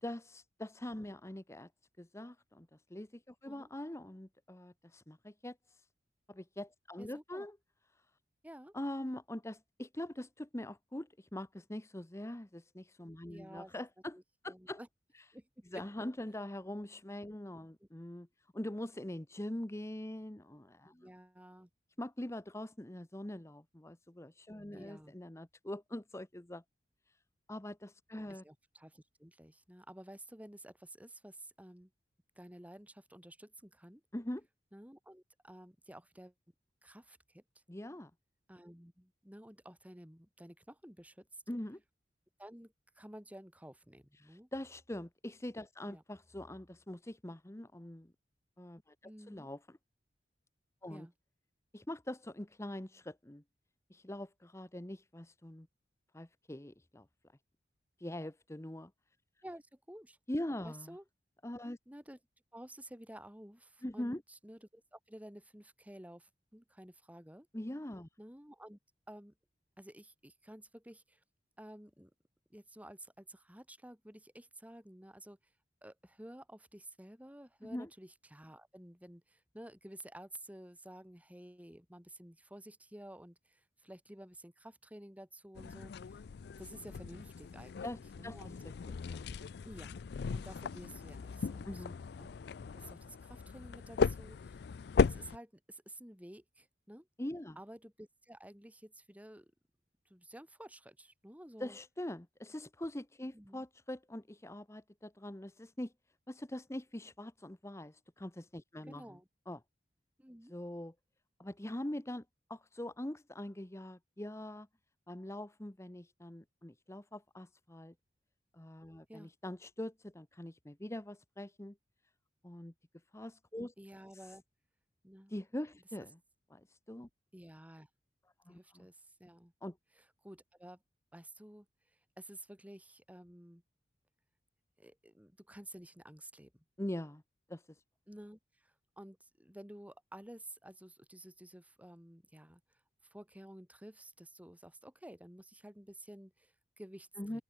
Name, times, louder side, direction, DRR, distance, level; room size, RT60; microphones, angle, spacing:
voice 1, 0.0-1.7 2.0-5.9 6.3-7.6 8.7-14.2 14.4-14.8 15.1-15.2 15.7-18.3 18.5-21.1 22.0-26.6 27.5-28.4 34.1-34.4 37.7-38.1 41.5-41.8 44.2-48.1 48.6-48.9 49.3-49.6 50.8-51.1 51.7-53.4 53.9-55.7 56.1-57.0 58.0-58.9 60.3-61.0 61.4-61.8 63.8-64.2 67.5-68.1 77.6-77.9 87.8-88.4 88.6-89.2 91.6-92.0 97.2-97.6 101.6-105.9 106.3-109.0 109.5-109.6 110.5-110.9 111.4-112.2 112.5-114.7 115.1-117.9 118.5-121.7 122.4-122.7 123.1-123.7 124.1-124.4 125.3-126.2 126.5-127.1 128.5-128.9 129.6-129.7 136.8-137.2 137.5-137.8 147.2-147.4, left 1 dB, 15° left, 0.9 m, -43 dB
voice 2, 7.0-7.5 8.4-8.7 13.2-13.7 14.5-14.9 15.3-15.5 15.7-15.8 17.8-17.9 20.9-21.7 24.7-25.1 28.3-31.9 32.4-34.0 34.7-36.3 36.8-37.6 38.5-41.4 42.4-44.5 45.8-46.0 49.0-49.5 50.9-51.1 59.4-60.2 60.6-61.0 61.9-62.2 62.5-67.5 68.2-68.8 69.1-69.3 69.8-71.2 71.6-72.1 72.5-75.4 75.8-86.2 86.6-87.9 88.2-88.6 89.6-90.0 90.3-91.8 92.2-92.3 92.7-94.6 95.0-97.1 97.6-99.5 100.0-101.8 103.3-103.6 108.8-109.3 110.2-110.5 119.1-119.3 123.8-124.4 125.0-125.3 127.3-127.9 128.5-129.5 129.9-130.8 131.1-131.7 132.2-133.6 134.8-136.6 138.1-142.6 143.0-147.1 147.3-147.4, right 1 dB, 10° right, 3.0 m, -52 dB
sound 1, 85.5-95.4, left 5 dB, 60° left, 0.4 m, -37 dB
open air
head